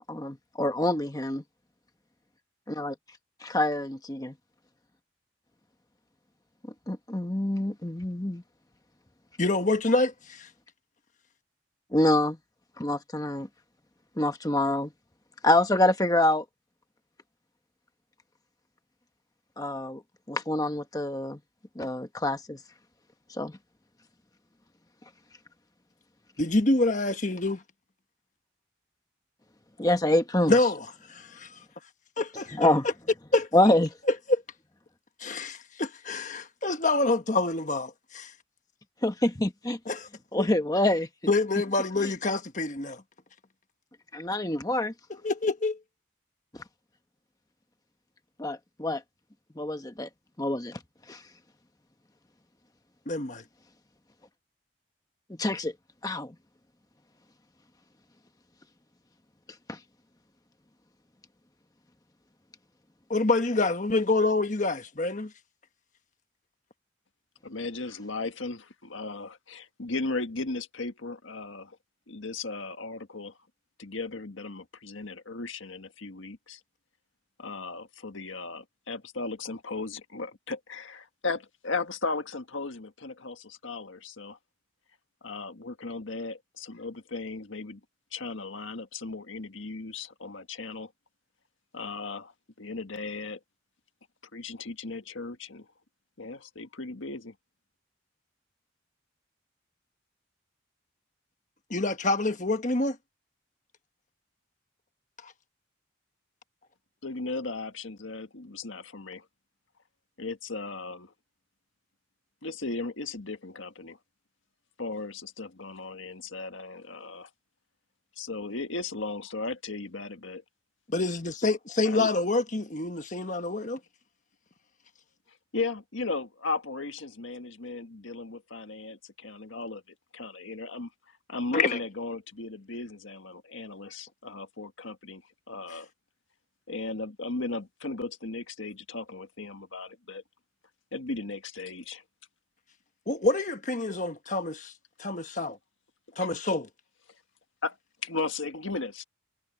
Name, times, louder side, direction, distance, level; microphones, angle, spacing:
voice 1, 0.1-1.4 2.7-2.9 3.4-4.3 6.9-8.4 11.9-12.4 12.8-13.5 14.2-14.9 15.4-16.4 19.6-20.0 20.3-21.4 21.8-22.6 23.4-23.5 29.8-30.5 32.6-32.8 33.5-33.9 39.0-39.8 40.3-41.1 44.1-44.9 48.4-49.0 49.6-50.1 50.4-50.8 51.1-51.2 55.4-55.7 56.0-56.3 59.7-59.8, left 1 dB, 20° left, 1.1 m, -26 dB
voice 2, 9.4-10.5 26.4-27.6 30.5-31.6 32.2-32.7 33.3-33.5 34.3-34.4 35.2-38.3 39.9-40.1 40.3-40.5 41.3-43.0 45.2-45.8 53.1-53.4 63.1-65.3 101.7-103.0 105.2-105.3 120.9-123.8 131.5-131.8 143.1-144.7 145.0-145.6 146.2-146.7, left 2 dB, 40° left, 1.3 m, -27 dB
voice 3, 67.4-71.8 72.1-73.3 73.8-76.6 77.4-84.4 85.2-87.8 88.1-90.9 91.7-92.3 92.6-93.4 94.3-95.6 96.2-97.3 107.0-109.2 110.2-111.1 112.4-114.0 114.8-117.3 118.2-120.4 121.8-122.1 125.5-129.8 130.1-130.9 131.3-135.2 135.5-135.9 136.7-140.2 140.9-142.0 146.2-146.3 147.6-147.8 148.0-149.0, left 3 dB, 85° left, 1.7 m, -36 dB
head